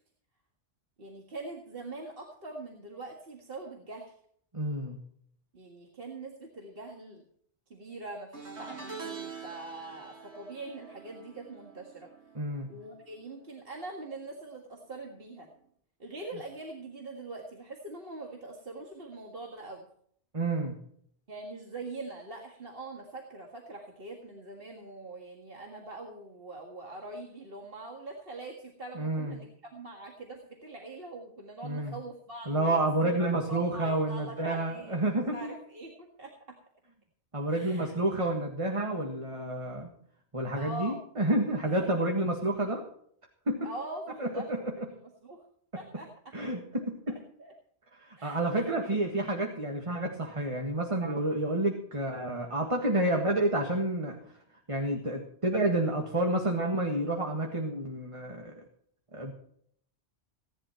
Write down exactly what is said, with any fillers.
يعني كانت زمان اكتر من دلوقتي بسبب الجهل. امم يعني كان نسبة الجهل كبيرة، مفيش تعليم، ف... فطبيعي ان الحاجات دي كانت منتشرة. امم ويمكن انا من الناس اللي اتأثرت بيها، غير الاجيال الجديدة دلوقتي بحس ان هم ما بيتأثروش بالموضوع ده قوي. امم يعني مش زينا، لا احنا اه انا فاكرة فاكرة حكايات من زمان، ويعني انا بقى و- وقرايبي اللي هم اولاد خالاتي وبتاع، لما كنا امم نتجمع كده في بيت العيلة وكنا نقعد امم نخوف بعض، اللي هو لا ابو رجل السم يطلع مسلوخه يطلع لك والنداهه. عينين مش عارف ايه. ابو رجل مسلوخه والنداهه وال والحاجات دي. اه حاجات ابو رجل مسلوخه ده. اه فحضرت ابو رجل مسلوخ. على فكره في في حاجات، يعني في حاجات صحيه، يعني مثلا يقول يقول لك آه، اعتقد هي بدات عشان يعني ت- تبعد الاطفال مثلا ان هم يروحوا اماكن آه،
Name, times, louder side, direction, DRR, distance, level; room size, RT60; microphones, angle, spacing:
voice 1, 1.0-4.1 5.5-7.2 7.7-12.1 12.7-15.5 16.0-19.8 21.3-33.2 33.5-36.6 37.5-37.9 40.5-41.0 41.7-41.8 43.6-44.5 44.7-45.4 45.7-46.4 47.4-47.5 48.2-48.9, right 2 dB, 55° right, 1 dB, 2.0 m, -43 dB
voice 2, 4.5-5.0 12.4-12.7 20.3-20.8 29.0-29.4 31.6-31.9 32.5-35.5 37.3-39.9 40.3-42.8 43.5-43.7 44.2-44.9 46.3-47.2 48.0-54.2 54.7-58.6 59.1-59.3, right 1 dB, 30° right, 2 dB, 1.8 m, -29 dB
sound 1, 8.3-13.7 14.0-14.4 15.6-15.7, right 5 dB, 75° right, 2.8 m, -45 dB
17.0 x 11.0 x 4.4 m, 0.65 s
omnidirectional pair, 1.2 m